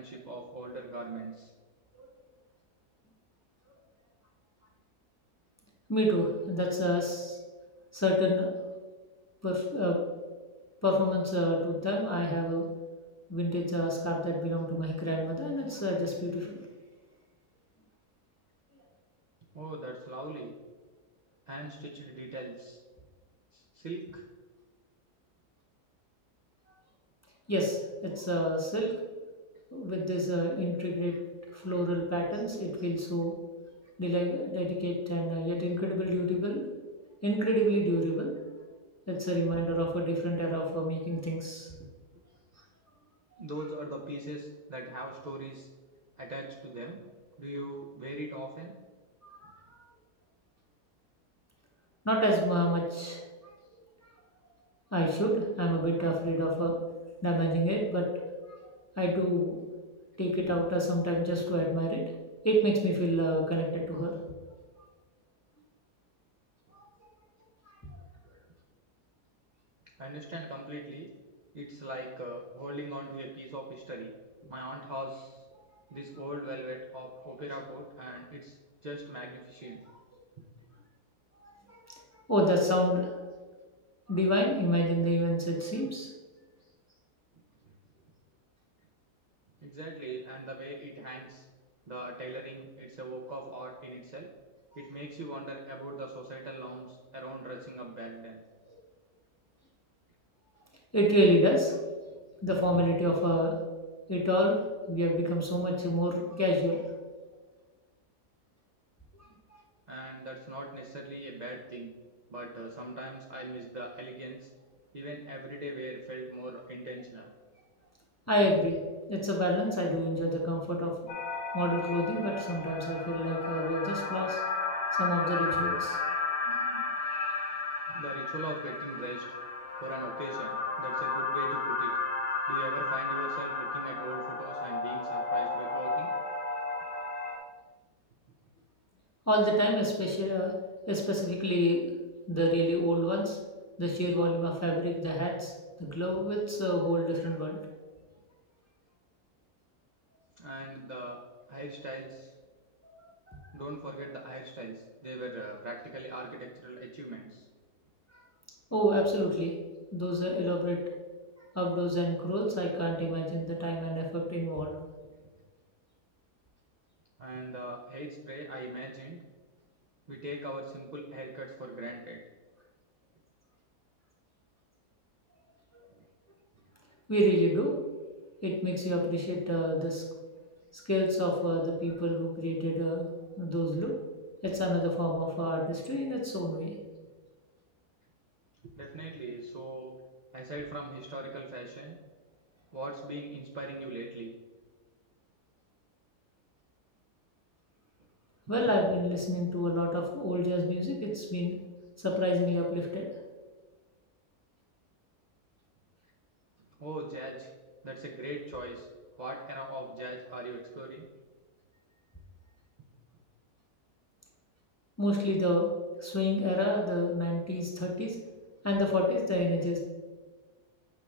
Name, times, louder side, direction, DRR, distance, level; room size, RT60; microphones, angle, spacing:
voice 1, 0.0-1.5 19.5-20.5 21.5-22.8 23.5-24.3 29.9-30.0 43.4-45.7 46.2-47.0 47.4-48.7 49.4-49.5 67.9-68.0 70.0-71.1 71.5-74.1 74.5-75.5 75.9-79.9 80.4-80.5 86.6-86.7 87.6-87.7 89.6-91.5 91.9-94.3 94.7-98.4 109.9-111.9 112.3-114.5 114.9-117.3 118.4-118.5 126.4-126.9 127.9-129.4 129.8-131.9 132.5-136.1 150.4-151.2 151.5-152.3 153.5-157.5 165.0-165.3 167.2-169.2 170.1-172.2 175.9-176.0 188.6-190.0 190.3-192.0 192.7-194.3 198.5-198.7 206.8-207.5 207.8-208.9 209.2-211.0, right 1 dB, 50° right, 0 dB, 0.5 m, -41 dB
voice 2, 5.9-7.4 7.9-8.5 9.4-10.0 10.8-12.6 13.3-16.6 27.5-28.9 29.7-31.2 31.5-33.3 34.0-36.7 37.2-38.3 39.1-41.7 49.2-49.6 52.0-53.2 54.9-56.8 57.2-58.1 58.5-58.6 59.0-59.6 60.2-62.0 62.4-64.2 66.7-66.8 81.4-82.0 82.3-83.2 84.1-86.1 100.9-101.8 102.4-103.6 104.1-104.6 104.9-106.9 118.3-118.8 119.1-120.9 121.5-124.4 125.0-126.0 139.3-140.5 140.9-141.9 142.3-143.4 143.8-145.5 145.8-147.6 153.0-153.4 158.7-159.5 159.9-160.8 161.5-164.7 177.1-177.7 178.4-180.0 180.9-183.1 183.4-183.9 184.4-186.7 198.5-201.5 202.0-203.0 215.0-215.7 216.0-218.2 218.6-219.8, equal, 10° left, -1 dB, 0.8 m, -28 dB
sound 1, 121.1-137.4, left 3 dB, 65° left, 1.7 m, -33 dB
8.6 x 5.4 x 3.5 m, 1.3 s
omnidirectional pair, 1.7 m